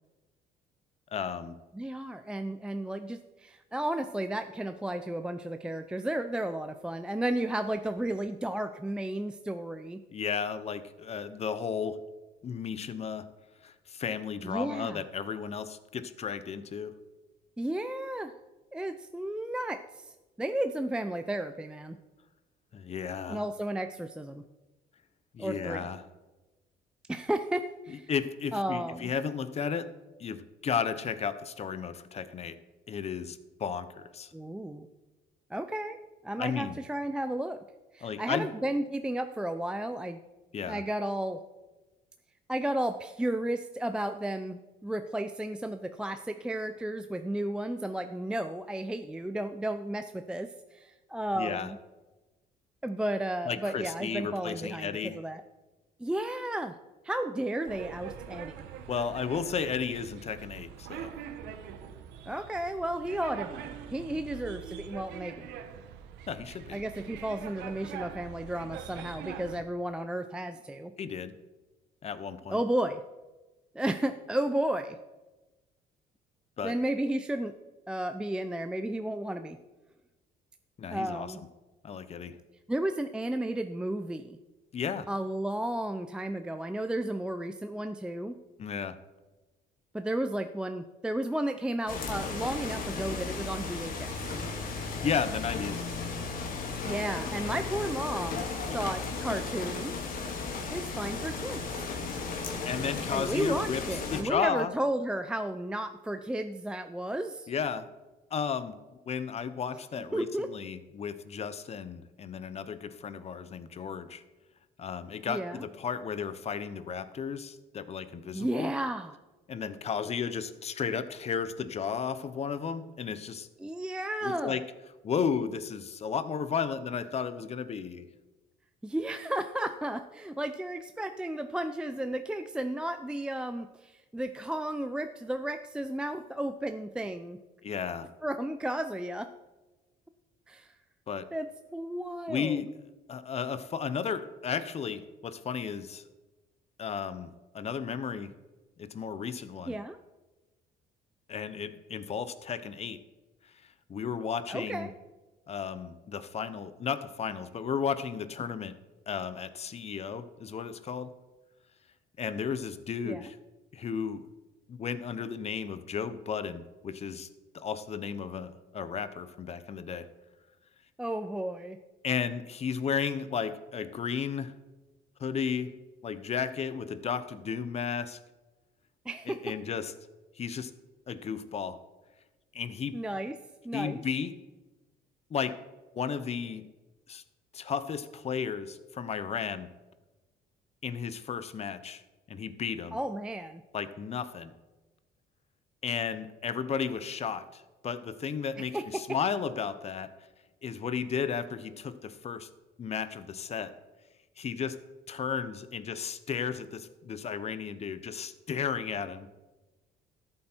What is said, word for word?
Um They are, and and, like, just honestly, that can apply to a bunch of the characters. They're they're a lot of fun, and then you have, like, the really dark main story. Yeah, like, uh, the whole Mishima family drama Yeah. that everyone else gets dragged into. Yeah, it's nuts. They need some family therapy, man. And Yeah. also an exorcism. Or three. Yeah. I if if you if you Um haven't looked at it, you've gotta check out the story mode for Tekken eight. It is bonkers. Ooh. Okay. I I might have to mean try and have a look. like, I haven't I'm been keeping up for a while. I I Yeah. got all I got all purist about them replacing some of the classic characters with new ones. I'm like, "No, I hate you. Don't don't mess with this." Um, Yeah. but, uh Like but, yeah, I've Christine been falling replacing behind because of Eddie. that. Yeah! How dare they oust Eddie? Well, I will say Eddie is in Tekken eight, so Okay, well, he ought to be. He he deserves to be well, maybe. No, he should I be. guess if he falls into the Mishima family drama somehow because everyone on Earth has to. He did, at one Oh point. boy. Oh boy. Then But maybe he shouldn't, uh, be in there. Maybe he won't wanna be. No, he's Um awesome. I like Eddie. There was an animated movie Yeah. a long time ago. I know there's a more recent one too. Yeah. But there was, like, one there was one that came out, uh, long enough ago that it was on VHS. Yeah, the nineties. Yeah, and my poor mom thought cartoons is fine for kids. And then And we Kazuya watched rips it, the and we never jaw told her how not for kids that was. Yeah. Um, when I watched that recently with Justin and then another good friend of ours named George, um, it got to Yeah. the part where they were fighting the raptors that were, like, invisible, Yeah! and then Kazuya just straight up tears the jaw off of one of 'em, and it's just it's Yeah! like, "Whoa, this is a lot more violent than I thought it was gonna be." Yeah! Like, you're expecting the punches and the kicks and not the, um, the Kong ripped the Rex's mouth open thing Yeah. from Kazuya. But It's wild. we a a a fu another actually, what's funny is, um, another memory, it's a more recent one Yeah? and it involves Tekken eight. We were watching, Okay. um, the final not the finals, but we were watching the tournament, um, at CEO, is what it's called, and there was this Yeah. dude who went under the name of Joe Budden, which is also the name of a a rapper from back in the day. Oh boy. And he's wearing, like, a green hoodie, like, jacket with a Doctor Doom mask, a and just he's just a goofball, and he Nice, he nice. beat, like, one of the s toughest players from Iran in his first match, and he beat him Oh, man. like nothing. And everybody was shocked, but the thing that makes me smile about that is what he did after he took the first match of the set. He just turns and just stares at this this Iranian dude, just staring at him.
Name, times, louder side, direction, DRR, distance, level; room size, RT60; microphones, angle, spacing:
voice 1, 1.1-1.6 10.1-12.0 12.4-13.3 13.6-16.9 22.7-23.4 25.3-26.0 28.1-29.9 30.2-32.6 32.9-34.3 36.4-36.8 38.0-38.5 40.5-40.8 51.3-51.7 53.4-55.2 58.9-61.1 66.3-66.8 71.0-71.3 72.0-72.6 76.6-76.7 80.8-81.3 81.8-82.4 84.7-85.1 88.6-89.0 95.0-95.9 102.6-104.7 107.5-107.9 108.3-108.7 109.1-114.2 114.8-118.7 119.5-123.5 124.2-124.6 125.0-128.1 137.6-138.1 141.1-141.3 142.3-142.6 143.1-146.0 146.8-147.3 147.5-148.3 148.8-149.8 151.3-153.0 153.9-154.9 155.5-158.8 159.1-161.1 162.2-163.4 163.7-164.3 164.7-167.3 167.5-170.1 172.0-174.5 175.2-175.7 176.0-178.2 179.3-179.9 180.4-180.7 181.1-181.8 182.5-182.9 183.7-184.3 185.3-185.5 185.9-186.6 187.1-187.2 187.5-189.7 190.8-192.0 192.3-193.0 193.7-194.5 195.8-200.1 200.6-202.5 202.8-203.7 204.4-204.8 205.1-209.3, left 7 dB, 40° left, 13 dB, 0.8 m, -34 dB
voice 2, 1.7-10.0 14.4-15.0 17.6-18.3 18.7-22.0 23.3-24.4 25.4-25.9 27.1-28.1 28.5-29.1 34.3-34.9 35.5-36.0 36.2-37.6 37.9-40.2 40.6-41.4 42.5-51.8 52.8-55.4 56.0-56.7 57.0-58.7 62.3-65.5 66.7-70.9 72.5-73.0 73.7-75.0 76.6-77.5 77.9-79.6 80.9-81.4 82.7-84.4 85.1-88.3 89.9-94.1 96.8-98.5 98.7-99.9 100.7-101.9 103.1-107.5 110.1-110.5 115.3-115.6 118.3-119.2 123.6-124.6 128.8-137.4 138.2-139.3 140.5-140.7 141.3-142.6 149.7-150.0 154.5-154.9 163.0-163.3 171.0-171.8 179.1-179.5 182.9-183.3 183.6-184.0 192.9-193.6 198.6-199.0, right 1 dB, 5° right, 8 dB, 0.4 m, -33 dB
sound 1, 57.7-69.6, right 8 dB, 90° right, 0.9 m, -43 dB
huge rain, 91.9-104.2, left 4 dB, 55° left, 2.0 m, -35 dB
13.0 x 7.6 x 4.4 m, 1.1 s
cardioid pair, 110°, 17 cm